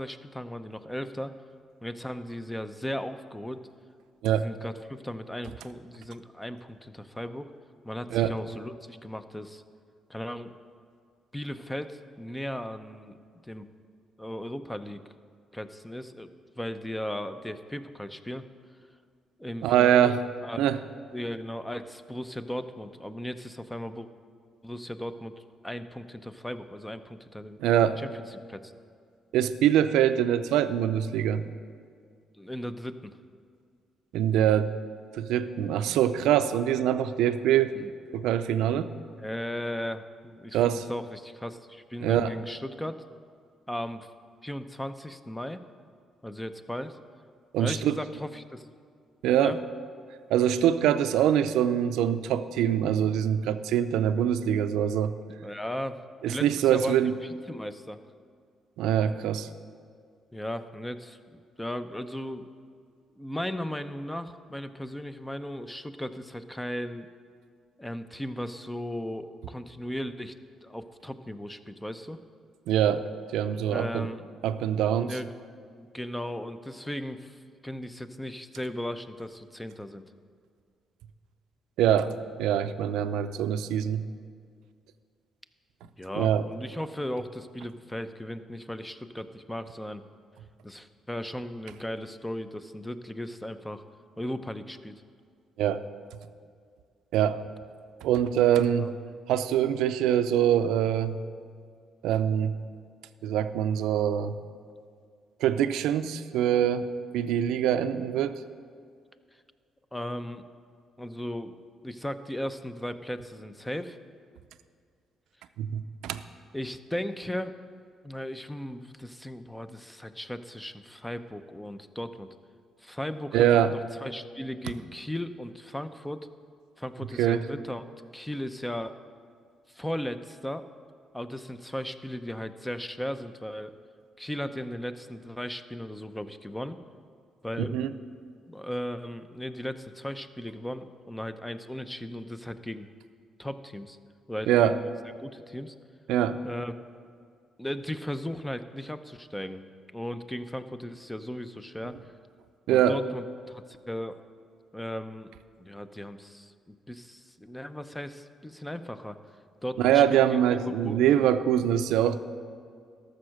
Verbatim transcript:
Spieltagen waren die noch Elfter und jetzt haben sie sie ja sehr aufgeholt. Ja. Die sind gerade Fünfter mit einem Punkt, sie sind einen Punkt hinter Freiburg. Man hat sich ja auch so lustig gemacht, dass, keine Ahnung, Bielefeld näher an dem Europa League Plätzen ist, weil die ja D F B-Pokal spielen. Im ah ja. An, ja, genau, als Borussia Dortmund. Aber jetzt ist auf einmal Borussia Dortmund ein Punkt hinter Freiburg, also ein Punkt hinter den ja. Champions League Plätzen. Ist Bielefeld in der zweiten Bundesliga? In der dritten. In der dritten. Ach so, krass. Und die sind einfach D F B-Pokalfinale? Äh, ich finde das auch richtig krass. Die spielen ja gegen Stuttgart am vierundzwanzigsten Mai, also jetzt bald. Und ehrlich gesagt hoffe ich, dass... Ja, ja, also Stuttgart ist auch nicht so ein, so ein Top-Team, also die sind gerade Zehnter in der Bundesliga, so, also ja, ist nicht so, als würden... Vizemeister. Ah ja, krass. Ja, und jetzt, ja, also meiner Meinung nach, meine persönliche Meinung, Stuttgart ist halt kein ähm, Team, was so kontinuierlich auf Top-Niveau spielt, weißt du? Ja, die haben so ähm, Up, and, Up and Downs. Ja, genau, und deswegen finde ich es jetzt nicht sehr überraschend, dass so Zehnter sind. Ja, ja, ich meine, wir haben halt so eine Season. Ja, ja, und ich hoffe auch, dass Bielefeld gewinnt, nicht weil ich Stuttgart nicht mag, sondern das wäre schon eine geile Story, dass ein Drittligist einfach Europa League spielt. Ja, ja. Und ähm, hast du irgendwelche so, äh, ähm, wie sagt man so, Predictions für wie die Liga enden wird? Ähm, also ich sag, die ersten drei Plätze sind safe. Ich denke, ich, das Ding, boah, das ist halt schwer zwischen Freiburg und Dortmund. Freiburg ja. hat noch zwei Spiele gegen Kiel und Frankfurt. Frankfurt okay. ist ja Dritter und Kiel ist ja Vorletzter. Aber das sind zwei Spiele, die halt sehr schwer sind, weil Kiel hat ja in den letzten drei Spielen oder so, glaube ich, gewonnen. Weil, mhm. ähm, ne, die letzten zwei Spiele gewonnen und halt eins unentschieden und das halt gegen Top-Teams. Oder halt ja. sehr gute Teams. Ja. Äh, die versuchen halt nicht abzusteigen. Und gegen Frankfurt ist es ja sowieso schwer. Ja. Dortmund hat ja, ähm, ja, die haben es ein bisschen, ne, was heißt, ein bisschen einfacher. Dortmund naja, die haben halt Leverkusen, das ist ja auch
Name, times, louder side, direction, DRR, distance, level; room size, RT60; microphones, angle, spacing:
voice 1, 0.0-1.3 1.8-3.6 4.3-7.5 7.8-9.6 10.1-10.5 11.3-13.2 13.4-13.7 14.2-15.0 15.5-16.3 16.6-18.5 19.4-20.6 21.1-24.1 24.6-25.3 25.6-27.6 28.0-28.7 32.4-33.1 37.7-37.9 39.2-43.0 43.7-44.1 44.4-45.6 46.2-47.0 47.6-48.7 49.4-49.6 55.4-56.0 56.3-58.0 60.3-62.5 63.2-67.1 67.8-70.3 70.6-72.2 73.7-74.2 74.9-75.4 75.8-80.0 85.8-90.0 90.6-93.8 94.2-95.0 98.8-98.9 109.9-110.4 111.0-114.0 116.5-117.5 118.0-122.3 122.8-123.6 124.0-126.3 126.8-127.8 128.1-128.9 129.7-130.6 131.1-133.7 134.2-136.8 137.4-137.7 138.5-142.9 143.4-144.0 144.3-145.7 146.4-146.7 147.6-149.6 149.9-151.9 152.7-154.2 154.7-155.3 155.6-159.2 159.6-160.4 160.7-161.0, left 1 dB, 10° left, 11 dB, 0.6 m, -36 dB
voice 2, 19.6-20.2 20.6-20.8 27.6-28.0 29.3-31.4 34.1-34.7 35.2-37.9 38.1-38.9 40.5-40.8 42.0-42.3 47.5-48.0 49.2-49.6 50.3-55.1 56.2-57.1 58.8-59.5 72.7-73.1 73.3-74.1 74.4-75.1 81.8-84.0 86.1-86.4 95.6-95.8 97.1-97.4 98.0-98.9 99.3-101.2 102.0-102.6 103.2-104.4 105.4-108.4 115.6-116.2 123.3-123.8 127.2-127.4 137.7-137.9 144.5-144.8 146.1-146.4 152.7-153.0 159.8-162.2, right 10 dB, 90° right, 11 dB, 0.5 m, -24 dB
13.0 x 6.4 x 6.5 m, 2.2 s
cardioid pair, 90°, 0 cm